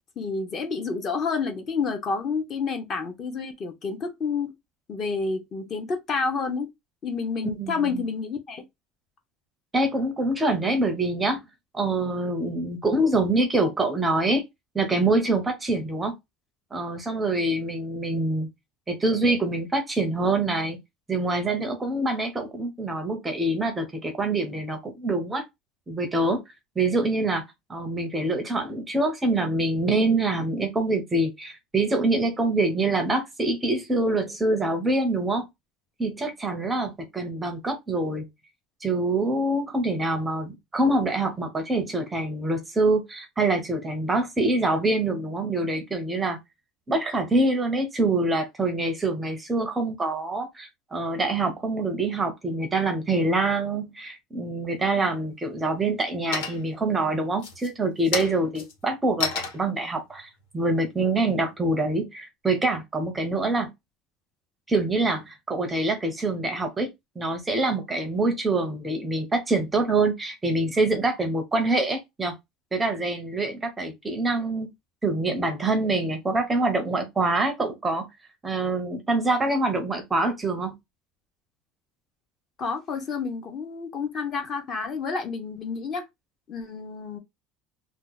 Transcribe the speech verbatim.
thì dễ bị dụ dỗ hơn là những cái người có cái nền tảng tư duy kiểu kiến thức về kiến thức cao hơn ấy. Thì mình mình theo mình thì mình nghĩ như thế. Đây cũng cũng chuẩn đấy, bởi vì nhá, ờ, cũng giống như kiểu cậu nói ấy, là cái môi trường phát triển đúng không? Ờ, xong rồi mình mình cái tư duy của mình phát triển hơn này, rồi ngoài ra nữa cũng ban nãy cậu cũng nói một cái ý mà tớ thấy cái quan điểm này nó cũng đúng á với tớ. Ví dụ như là ờ, mình phải lựa chọn trước xem là mình nên làm những cái công việc gì. Ví dụ những cái công việc như là bác sĩ, kỹ sư, luật sư, giáo viên đúng không? Thì chắc chắn là phải cần bằng cấp rồi, chứ không thể nào mà không học đại học mà có thể trở thành luật sư hay là trở thành bác sĩ, giáo viên được đúng không? Điều đấy kiểu như là bất khả thi luôn đấy, trừ là thời ngày xưa ngày xưa không có ờ, đại học, không được đi học thì người ta làm thầy lang, người ta làm kiểu giáo viên tại nhà thì mình không nói đúng không? Chứ thời kỳ bây giờ thì bắt buộc là phải có bằng đại học với mấy cái ngành đặc thù đấy. Với cả có một cái nữa là kiểu như là cậu có thấy là cái trường đại học ấy nó sẽ là một cái môi trường để mình phát triển tốt hơn, để mình xây dựng các cái mối quan hệ ấy, nhỉ? Với cả rèn luyện các cái kỹ năng thử nghiệm bản thân mình này, qua các cái hoạt động ngoại khóa ấy. Cậu có ờ, tham gia các cái hoạt động ngoại khóa ở trường không? Có, hồi xưa mình cũng cũng tham gia kha khá đấy, với lại mình mình nghĩ nhá, ừm,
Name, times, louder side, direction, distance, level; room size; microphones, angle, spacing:
voice 1, 0.2-4.5 4.9-6.7 7.0-8.6 82.6-86.0 86.5-87.2, left 5 dB, 30° left, 0.7 m, -29 dB
voice 2, 7.4-8.0 9.7-11.4 11.7-14.4 14.7-16.1 16.7-18.5 18.9-20.8 21.1-25.4 25.9-26.4 26.8-27.4 27.7-35.4 36.0-38.3 38.8-46.4 46.9-60.3 60.5-63.7 64.7-66.9 67.2-72.3 72.7-74.7 75.0-78.1 78.4-80.7, right 2 dB, 10° right, 0.6 m, -25 dB
sound 1, 54.6-55.2 55.7-56.1 56.3-56.9 57.3-61.7, left 6 dB, 80° left, 1.2 m, -33 dB
2.8 x 2.0 x 3.8 m
cardioid pair, 165°, 0 cm